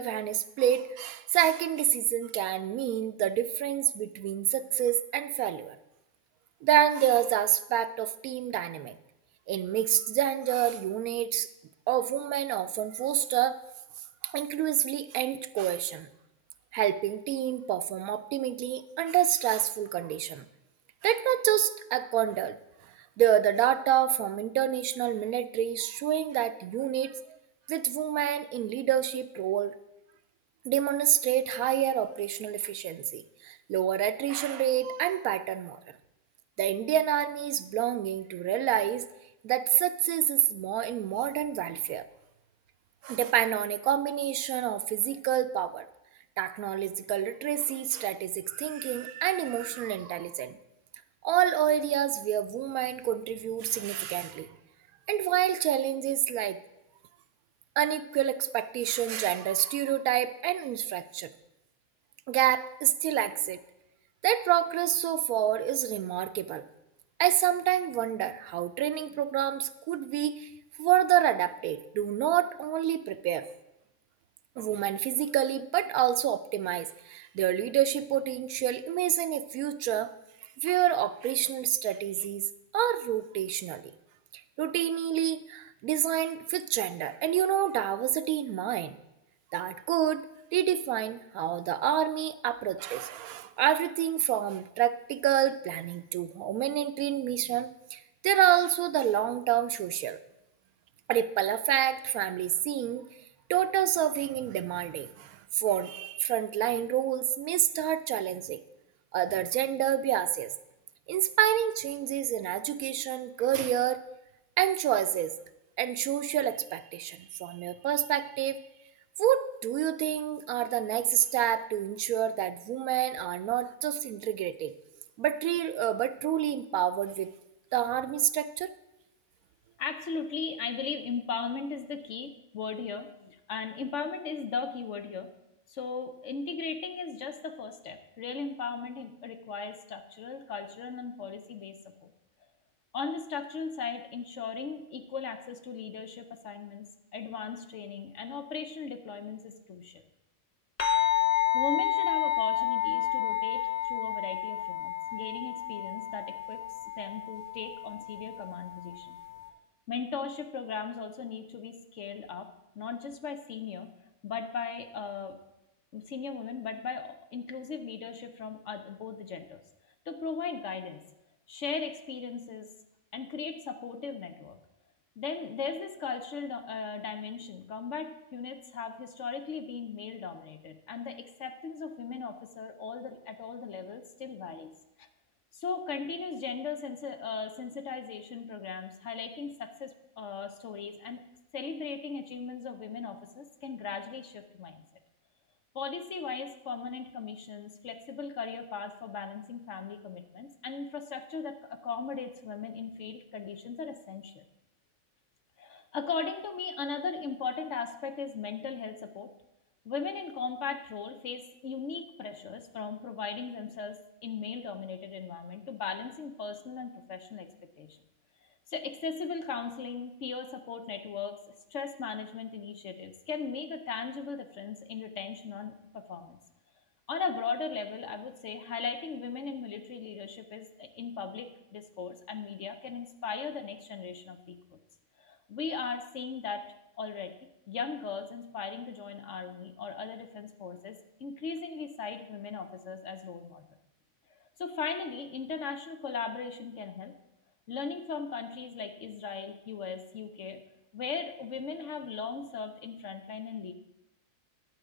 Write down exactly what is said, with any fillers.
When split, second decision can mean the difference between success and failure. Then there's the aspect of team dynamic. In mixed gender units, of women often foster inclusively and cohesion, helping team perform optimally under stressful conditions. That's not just a condor. There are the data from international militaries showing that units with women in leadership role demonstrate higher operational efficiency, lower attrition rate, and pattern morale. The Indian Army is belonging to realize that success is more in modern welfare depend on a combination of physical power, technological literacy, strategic thinking, and emotional intelligence. All areas where women contribute significantly. And while challenges like unequal expectation, gender stereotype, and infraction gap still exist, that progress so far is remarkable. I sometimes wonder how training programs could be further adapted to not only prepare women physically but also optimize their leadership potential. Imagine a future where operational strategies are rotationally, routinely designed with gender and you know diversity in mind. That could redefine how the army approaches everything from tactical planning to humanitarian mission. There are also the long-term social ripple effect, families seeing daughter serving in demanding for frontline roles may start challenging other gender biases, inspiring changes in education, career, and choices and social expectation. From your perspective, what do you think are the next step to ensure that women are not just integrated but, re- uh, but truly empowered with the army structure? Absolutely, I believe empowerment is the key word here, and empowerment is the key word here. So, integrating is just the first step. Real empowerment im- requires structural, cultural, and policy based support. On the structural side, ensuring equal access to leadership assignments, advanced training, and operational deployments is crucial. Women should have opportunities to rotate through a variety of units, gaining experience that equips them to take on senior command position. Mentorship programs also need to be scaled up, not just by senior, but by uh, senior women, but by inclusive leadership from oth- both the genders to provide guidance, share experiences, and create supportive network. Then there's this cultural uh, dimension. Combat units have historically been male dominated, and the acceptance of women officer all the, at all the levels still varies. So, continuous gender sensi- uh, sensitization programs highlighting success uh, stories and celebrating achievements of women officers can gradually shift mindset. Policy wise, permanent commissions, flexible career paths for balancing family commitments, and infrastructure that accommodates women in field conditions are essential. According to me, another important aspect is mental health support. Women in combat role face unique pressures from providing themselves in male dominated environment to balancing personal and professional expectation. So accessible counseling, peer support networks, stress management initiatives can make a tangible difference in retention on performance. On a broader level, I would say highlighting women in military leadership is in public discourse and media can inspire the next generation of recruits. We are seeing that already. Young girls inspiring to join army or other defense forces increasingly cite women officers as role models. So, finally, international collaboration can help. Learning from countries like Israel, U S, U K, where women have long served in frontline and lead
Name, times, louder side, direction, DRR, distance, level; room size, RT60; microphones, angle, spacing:
voice 1, 0.0-5.8 6.6-9.0 9.5-11.5 11.9-13.6 14.2-16.1 16.7-20.5 21.0-22.6 23.2-27.1 27.7-29.7 30.7-35.8 36.6-39.1 39.4-42.0 43.0-45.9 46.4-50.6 51.2-54.5 55.1-56.6 57.8-61.3 62.3-63.6 64.2-66.7 67.2-70.5 70.8-73.5 74.6-80.1 80.6-82.5 82.7-83.9 84.6-89.0 89.5-90.2 90.5-100.2 101.1-103.0 103.5-108.6 109.1-110.5 111.1-114.0 114.6-115.3 115.8-118.6 119.2-124.7 125.2-127.3 127.7-128.7, right 11 dB, 85° right, 12 dB, 1.0 m, -28 dB
voice 2, 129.8-135.3 135.7-142.1 142.9-150.0 151.2-156.6 157.0-159.2 159.9-163.9 164.2-165.4 165.9-169.6 170.1-171.0 171.5-172.8 173.1-174.6 175.2-184.7 185.0-185.1 185.5-191.2 191.5-194.8 195.7-204.4 205.6-209.3 209.8-217.5 217.8-218.0 218.7-221.4 221.7-226.4 227.1-234.8 235.2-237.4 237.7-243.8 244.6-247.1 247.7-250.6 250.9-253.7, left 5 dB, 60° left, 8 dB, 1.0 m, -38 dB
sound 1, 150.8-159.5, left 13 dB, 30° left, 0.9 m, -30 dB
11.0 x 7.0 x 4.9 m, 0.89 s
omnidirectional pair, 1.5 m